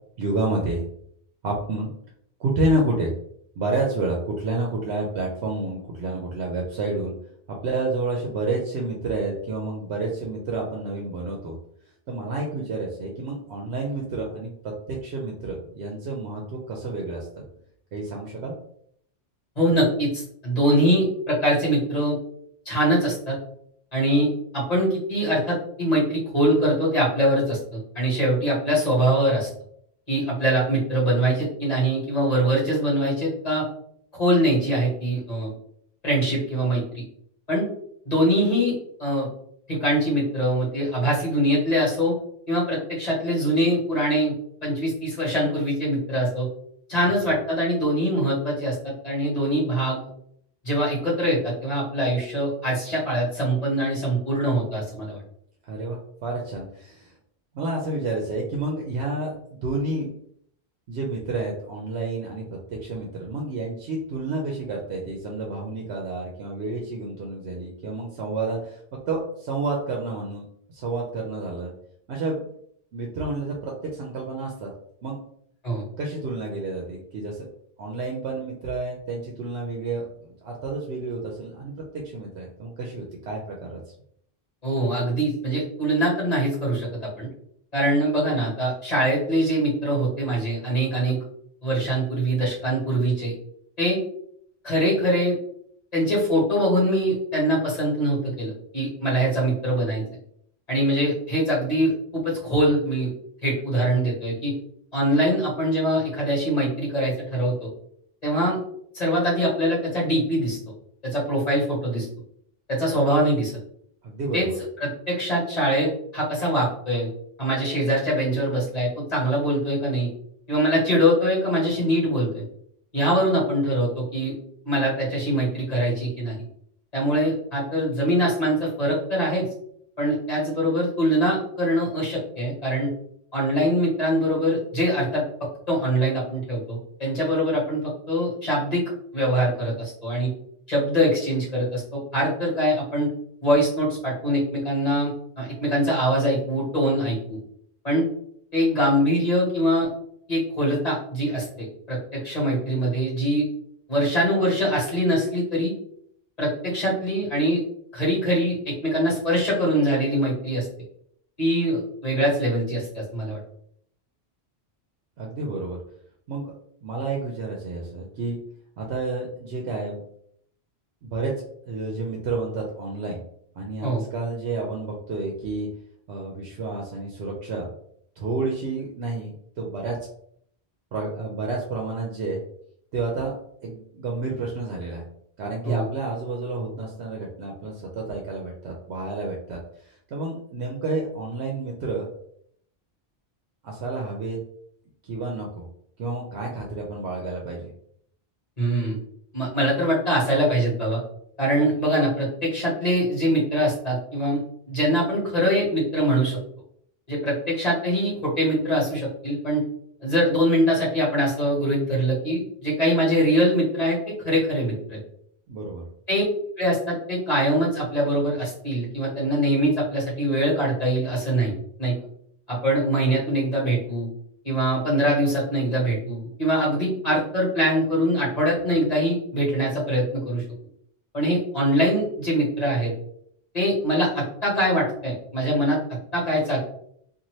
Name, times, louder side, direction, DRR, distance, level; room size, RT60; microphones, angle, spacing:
voice 1, 0.2-0.8 1.4-1.9 2.4-3.1 3.6-7.1 7.5-11.6 12.1-14.5 14.9-17.4 17.9-18.6 55.7-57.1 57.5-60.1 60.9-68.8 69.1-71.7 72.1-72.5 72.9-74.7 75.0-75.2 76.0-77.5 77.8-83.8 114.0-114.6 165.2-165.8 166.3-166.5 166.8-168.4 168.8-170.0 171.0-171.3 171.7-173.2 173.6-175.7 176.1-177.7 178.2-180.0 180.9-182.4 182.9-183.4 183.6-185.0 185.4-192.1 193.6-194.4 195.0-195.6 196.0-197.7 215.5-215.8, right 3 dB, 75° right, 0 dB, 0.8 m, -30 dB
voice 2, 19.5-22.2 22.6-23.4 23.9-29.5 30.1-33.6 34.2-35.5 36.0-37.0 37.5-37.7 38.0-39.3 39.7-42.1 42.5-44.3 44.6-46.5 46.9-50.0 50.6-55.2 75.6-75.8 84.6-86.9 87.2-87.3 87.7-91.2 91.6-93.3 93.8-94.0 94.6-95.4 95.9-100.0 100.7-103.1 103.4-104.5 104.9-107.7 108.2-108.6 108.9-110.6 111.0-112.1 112.7-113.5 114.3-114.5 114.8-117.1 117.4-120.1 120.5-122.4 122.9-124.4 124.6-126.4 126.9-129.5 130.0-132.9 133.3-135.2 135.7-137.8 138.1-138.8 139.1-140.3 140.7-143.1 143.4-147.4 147.8-148.1 148.5-149.9 150.3-153.4 153.9-155.7 156.4-157.6 157.9-160.7 161.4-163.4 173.8-174.0 185.6-185.8 198.6-199.0 199.3-201.0 201.4-204.4 204.7-206.4 207.1-209.6 210.0-215.0 216.1-216.2 216.6-221.9 222.5-224.1 224.4-230.4 231.1-232.9 233.5-235.8 236.1-236.6, equal, 40° left, -6 dB, 1.4 m, -23 dB
2.7 x 2.5 x 3.0 m, 0.67 s
omnidirectional pair, 1.1 m